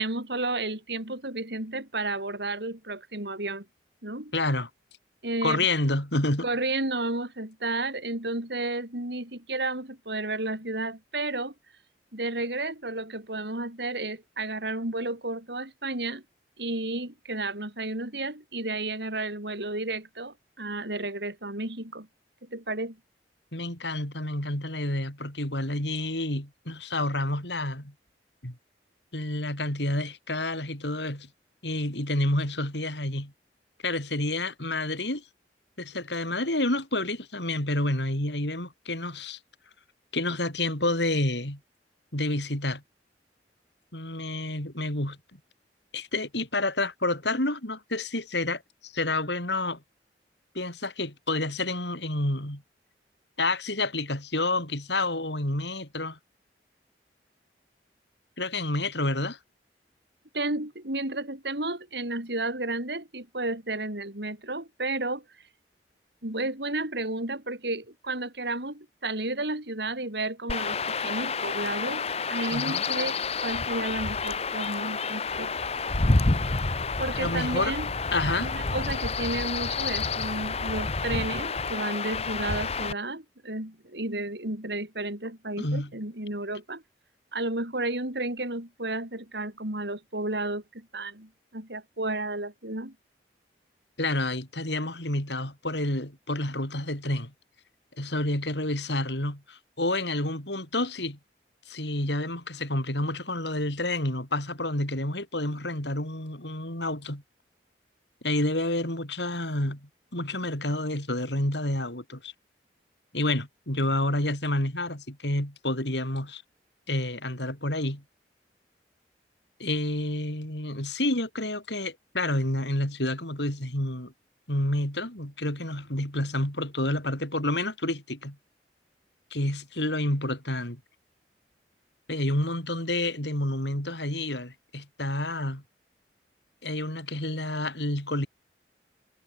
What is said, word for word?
tenemos solo el tiempo suficiente para abordar el próximo avión, ¿no? Claro, eh, corriendo. Corriendo vamos a estar, entonces ni siquiera vamos a poder ver la ciudad, pero de regreso lo que podemos hacer es agarrar un vuelo corto a España y quedarnos ahí unos días y de ahí agarrar el vuelo directo a, de regreso a México. ¿Qué te parece? Me encanta, me encanta la idea, porque igual allí nos ahorramos la, la cantidad de escalas y todo eso, y, y tenemos esos días allí. Claro, sería Madrid, de cerca de Madrid hay unos pueblitos también, pero bueno, ahí, ahí vemos que nos, que nos da tiempo de, de visitar. Me, me gusta. Este, y para transportarnos, no sé si será, será bueno, piensas que podría ser en, en taxis de aplicación quizá, o, o en metro. Creo que en metro, ¿verdad? Ten- mientras estemos en la ciudad grande, sí puede ser en el metro, pero es buena pregunta porque cuando queramos salir de la ciudad y ver como los pequeños poblados, ahí no sé cuál sería la mejor forma de transporte. Porque Lo mejor, también ajá, una cosa que tiene mucho es son los trenes que van de ciudad a ciudad es- y de entre diferentes países mm, en, en Europa. A lo mejor hay un tren que nos puede acercar como a los poblados que están hacia afuera de la ciudad. claro, ahí estaríamos limitados por el, por las rutas de tren. Eso habría que revisarlo. O en algún punto, si, si ya vemos que se complica mucho con lo del tren y no pasa por donde queremos ir, podemos rentar un, un auto. Ahí debe haber mucha, mucho mercado de eso, de renta de autos. Y bueno, yo ahora ya sé manejar, así que podríamos eh, andar por ahí. Eh, sí, yo creo que, claro, en la, en la ciudad, como tú dices, en, en metro, creo que nos desplazamos por toda la parte, por lo menos turística, que es lo importante. Eh, Hay un montón de, de monumentos allí, ¿vale? Está, hay una que es la, el Coliseo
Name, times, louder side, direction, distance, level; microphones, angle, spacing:
voice 1, 0.0-3.7 4.0-4.3 5.2-5.7 6.4-11.5 12.1-16.2 16.6-22.1 22.4-23.0 60.3-65.2 66.2-73.2 73.4-75.5 77.0-77.9 78.4-86.8 87.3-93.0, right 2 dB, 70° right, 5.8 m, -32 dB
voice 2, 4.3-4.7 5.4-6.5 23.5-27.9 28.4-28.6 29.1-31.3 31.6-33.3 33.8-35.2 35.8-39.4 40.1-41.6 42.1-42.8 43.9-45.2 45.9-49.8 50.5-52.6 53.4-56.2 58.4-59.4 72.5-72.8 77.2-77.7 78.1-78.5 85.6-85.9 94.0-97.3 98.0-101.2 101.7-107.2 108.2-112.3 113.1-116.4 116.9-118.0 119.6-124.1 124.5-128.4 129.3-130.8 132.1-135.6 136.6-138.3, left 2 dB, 75° left, 7.7 m, -29 dB
Chirp tweet / Wind / Stream, 70.5-82.9, left 4 dB, 35° left, 1.2 m, -29 dB
head